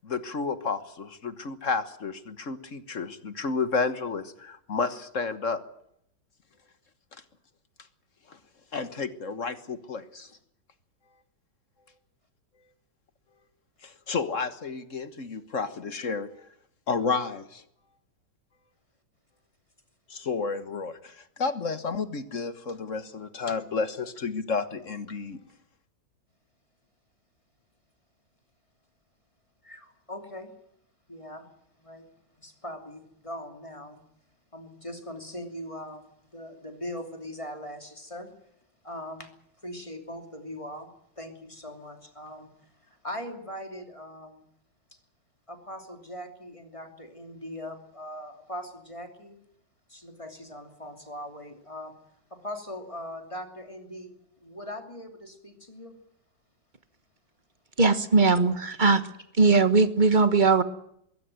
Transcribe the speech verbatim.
the true apostles, the true pastors, the true teachers, the true evangelists must stand up and take their rightful place. So I say again to you, Prophetess Sherry, arise, soar and roar. God bless. I'm going to be good for the rest of the time. Blessings to you, Doctor Indeed. Okay. Yeah, right. It's probably gone now. I'm just going to send you uh, the, the bill for these eyelashes, sir. Um, appreciate both of you all. Thank you so much. Um, I invited um, Apostle Jackie and Doctor India. Uh, Apostle Jackie, she looks like she's on the phone, so I'll wait. Um, Apostle uh, Doctor Indy, would I be able to speak to you? Yes, ma'am. Uh, yeah, we, we're going to be all right.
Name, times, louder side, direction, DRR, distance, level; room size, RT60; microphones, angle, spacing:
voice 1, 0.0-5.6 8.3-8.4 8.7-10.3 13.8-16.3 16.9-17.6 20.1-25.4, left 4 dB, 45° left, 11 dB, 1.6 m, -31 dB
voice 2, 29.6-30.5 31.1-31.5 31.8-32.1 32.4-34.0 34.5-38.3 38.8-39.3 39.6-44.4 45.5-49.4 49.9-51.9 52.3-56.0, left 1 dB, 15° left, 5 dB, 2.9 m, -41 dB
voice 3, 57.8-59.0 59.4-60.6, right 4 dB, 25° right, 11 dB, 1.3 m, -20 dB
22.5 x 16.5 x 9.2 m, 0.73 s
omnidirectional pair, 2.1 m